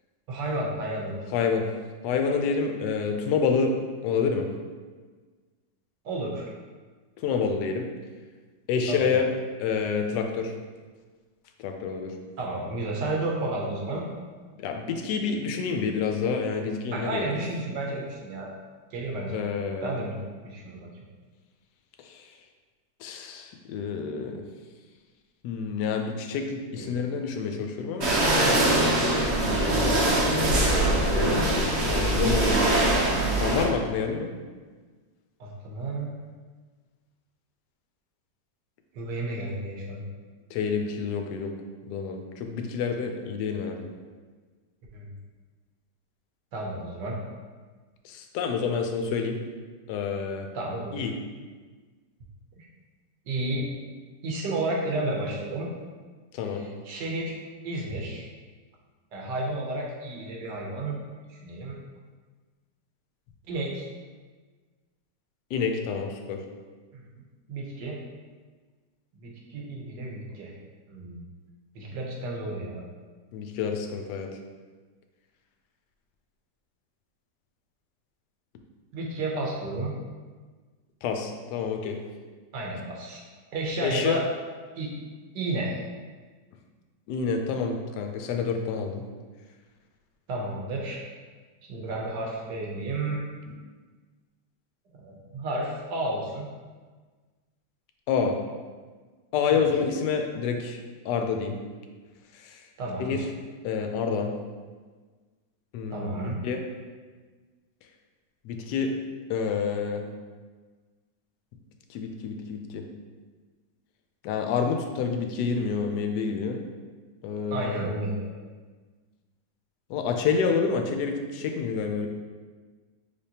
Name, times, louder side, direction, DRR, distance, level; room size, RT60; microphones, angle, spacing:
voice 1, 0.3-1.2 6.0-6.5 8.9-9.1 12.4-14.1 16.9-18.5 18.9-19.5 19.8-20.8 26.8-27.0 29.2-30.2 35.4-36.1 38.9-40.0 44.9-45.1 46.5-47.2 50.5-50.9 52.6-52.7 53.3-53.7 54.2-55.7 56.6-57.3 57.6-58.2 59.1-60.9 61.3-61.8 63.5-63.9 66.9-67.0 67.5-68.0 69.2-70.5 70.9-71.3 71.7-72.8 78.9-79.9 82.5-83.2 83.5-84.2 84.8-84.9 85.3-85.8 90.3-91.0 91.7-93.2 94.9-96.5 99.5-99.6 102.8-103.1 105.9-106.4 117.5-118.3, right 2 dB, 75° right, -2 dB, 1.4 m, -32 dB
voice 2, 1.3-1.7 2.0-3.7 4.0-4.5 7.2-7.9 8.7-9.3 9.6-10.5 11.6-12.2 14.6-17.3 19.3-19.9 22.0-22.4 23.0-24.4 25.4-28.1 29.5-29.9 31.1-33.0 33.3-34.3 40.5-41.5 41.9-43.9 48.0-49.4 49.9-50.5 50.9-51.1 56.3-56.6 65.5-66.4 73.3-74.3 81.0-82.0 83.8-84.2 87.1-89.0 93.5-93.6 98.1-98.4 99.3-101.6 102.3-102.7 103.0-103.2 103.6-104.3 105.7-106.1 106.4-106.6 108.4-108.9 109.3-110.0 111.9-112.8 114.2-116.6 117.2-117.8 119.9-122.1, left 5 dB, 75° left, 4 dB, 1.1 m, -28 dB
sound 1, 28.0-33.7, right 1 dB, 55° right, 0.8 m, -22 dB
5.2 x 3.4 x 2.8 m, 1.4 s
omnidirectional pair, 2.0 m